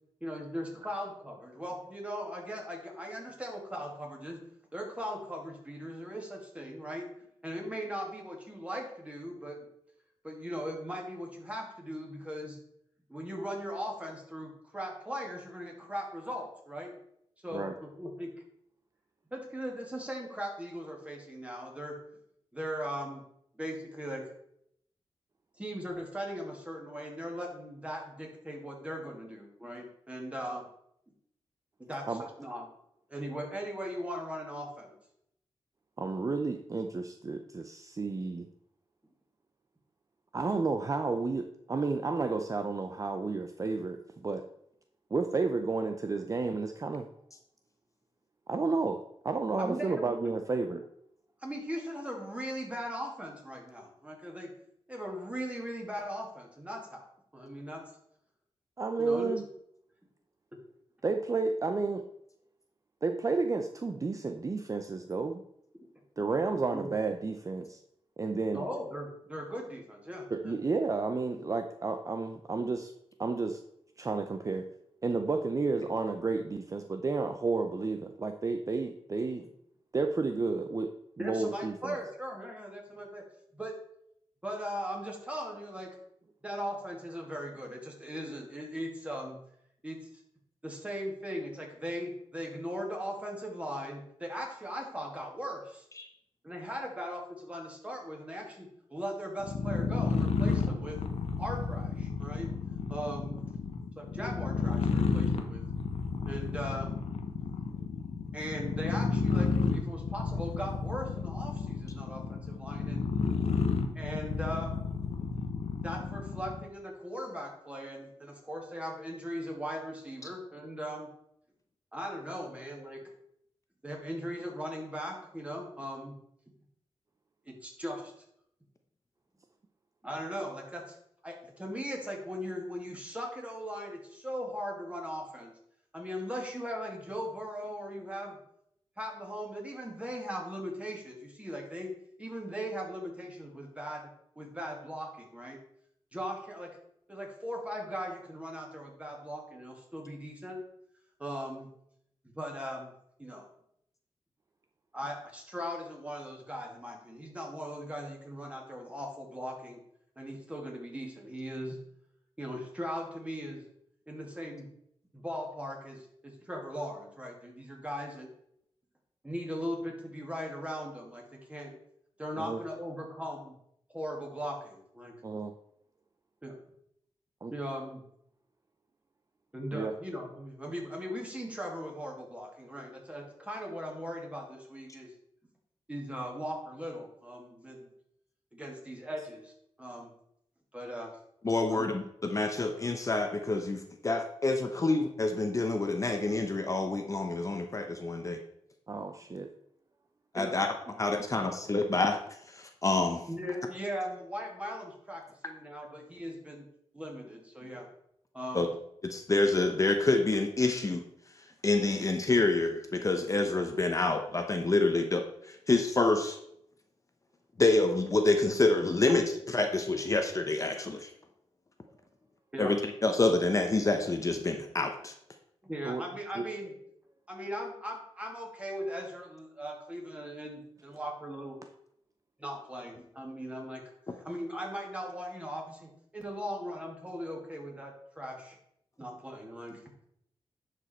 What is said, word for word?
you know, there's cloud coverage. Well, you know, I get, I, I understand what cloud coverage is. There are cloud coverage beaters. There is such thing, right? And it may not be what you like to do, but, but you know, it might be what you have to do, because when you run your offense through crap players, you're going to get crap results, right? So, right. like, that's good. It's the same crap the Eagles are facing now. They're, they're um, basically like, teams are defending them a certain way, and they're letting that dictate what they're going to do, right? And uh, that's I'm, just not any way, any way you want to run an offense. I'm really interested to see. I don't know how we, I mean, I'm not going to say I don't know how we are favored, but we're favored going into this game, and it's kind of, I don't know. I don't know how I to feel about being favored. I mean, Houston has a really bad offense right now, right? Because they, they have a really, really bad offense, and that's how. I mean, that's, I mean, you know, they play, I mean, they played against two decent defenses, though. The Rams aren't a bad defense. And then, oh, they're they're a good defense, yeah. Yeah, I mean, like I, I'm I'm just I'm just trying to compare. And the Buccaneers aren't a great defense, but they aren't horrible either. Like they they they they're pretty good with. There's some nice players, sure, yeah, yeah, there's some nice players. But but uh, I'm just telling you, like that offense isn't very good. It just it isn't. It, it's um it's the same thing. It's like they they ignored the offensive line. They actually, I thought, got worse. And they had a bad offensive line to start with, and they actually let their best player go and replaced them with our trash, right? Um, so Jaguar trash they replaced it with. And uh, and they actually, like, if it was possible, got worse in the offseason, not offensive line. And and uh, that's reflecting in the quarterback play. And, and, of course, they have injuries at wide receiver. And um, I don't know, man. Like, they have injuries at running back, you know. Um, it's just, I don't know. Like that's, I, to me, it's like when you're when you suck at O-line, it's so hard to run offense. I mean, unless you have like Joe Burrow or you have Pat Mahomes, and even they have limitations. You see, like they even they have limitations with bad with bad blocking, right? Josh, like there's like four or five guys you can run out there with bad blocking, and it'll still be decent. Um, but um, you know. I, Stroud isn't one of those guys, in my opinion. He's not one of those guys that you can run out there with awful blocking and he's still going to be decent. He is, you know, Stroud to me is in the same ballpark as, as Trevor Lawrence, right? These are guys that need a little bit to be right around them. Like they can't, they're not going to overcome horrible blocking. Like, uh, yeah. You know, um, And, uh, you know, I mean, I mean, we've seen Trevor with horrible blocking, right? That's, that's kind of what I'm worried about this week is is uh, Walker Little um, and against these edges. Um, but uh, more worried about the matchup inside because you've got Ezra Cleveland has been dealing with a nagging injury all week long and has only practiced one day. Oh shit! I, I don't know how that's kind of slipped by. Um, yeah, yeah, Milam's practicing now, but he has been limited. So yeah. Um, so it's there's a there could be an issue in the interior because Ezra's been out. I think literally the, his first day of what they consider limited practice was yesterday. Actually, yeah. Everything else other than that, he's actually just been out. Yeah, I mean, I mean, I mean, I'm I'm I'm okay with Ezra uh, Cleveland and, and Walker Little not playing. I mean, I'm like, I mean, I might not want, you know, obviously in the long run, I'm totally okay with that trash not playing. Like,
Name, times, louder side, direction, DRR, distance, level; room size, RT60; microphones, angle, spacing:
voice 1, 0.2-4.4 4.7-7.1 7.4-9.7 10.2-12.6 13.1-17.0 17.4-18.3 19.3-21.9 22.5-23.2 23.6-24.3 25.6-30.6 31.8-32.7 33.1-34.9 49.6-50.4 51.4-54.5 54.9-57.1 57.3-57.8 59.0-59.3 66.7-67.0 68.5-70.6 81.2-83.2 83.5-83.7 84.4-86.0 86.4-89.4 89.8-90.0 90.6-95.8 96.4-101.0 101.4-102.5 102.9-103.4 104.0-105.7 106.3-106.9 108.3-113.1 113.9-114.9 115.8-121.1 121.9-123.1 123.8-126.2 127.5-128.1 130.0-131.0 131.2-135.5 135.9-138.4 139.0-141.9 142.2-144.1 144.4-145.6 146.1-146.7 147.1-150.6 151.2-151.7 152.4-152.9 153.2-153.5 154.9-159.8 160.2-161.8 162.4-163.6 164.1-164.7 165.1-168.3 169.2-171.7 172.2-173.5 173.9-175.1 176.4-176.5 177.5-178.0 179.5-185.1 185.9-187.9 188.5-189.5 189.8-190.1 190.7-191.1 191.7-191.9 200.4-200.6 201.3-201.4 203.3-206.7 206.9-207.9 208.3-208.7 222.5-222.8 225.6-226.7 227.3-231.6 232.4-233.9 234.2-238.6 239.0-239.8, equal, 15° right, 0 dB, 2.4 m, -39 dB
voice 2, 36.0-38.5 40.3-44.4 45.1-47.1 48.5-50.8 58.8-59.4 61.0-62.0 63.0-65.4 66.2-67.8 68.2-68.7 70.3-72.9 73.2-73.6 74.0-74.6 75.0-79.5 79.9-80.9 81.2-82.0 172.4-172.6 175.2-175.5 177.4-177.5 179.7-179.9 198.9-199.5 219.0-219.2 225.8-226.0 226.3-226.5, right 4 dB, 30° right, 7 dB, 0.5 m, -31 dB
sound 1, 99.4-116.7, left 5 dB, 85° left, 0.9 m, -31 dB
voice 3, 191.4-198.4 200.3-200.7 201.0-202.2 202.5-203.2 208.5-208.7 209.0-211.0 211.6-216.4 217.6-221.1 222.6-222.8 223.0-225.1, left 2 dB, 30° left, 5 dB, 0.9 m, -27 dB
10.5 x 5.0 x 4.4 m, 0.73 s
wide cardioid pair, 100°, 10 cm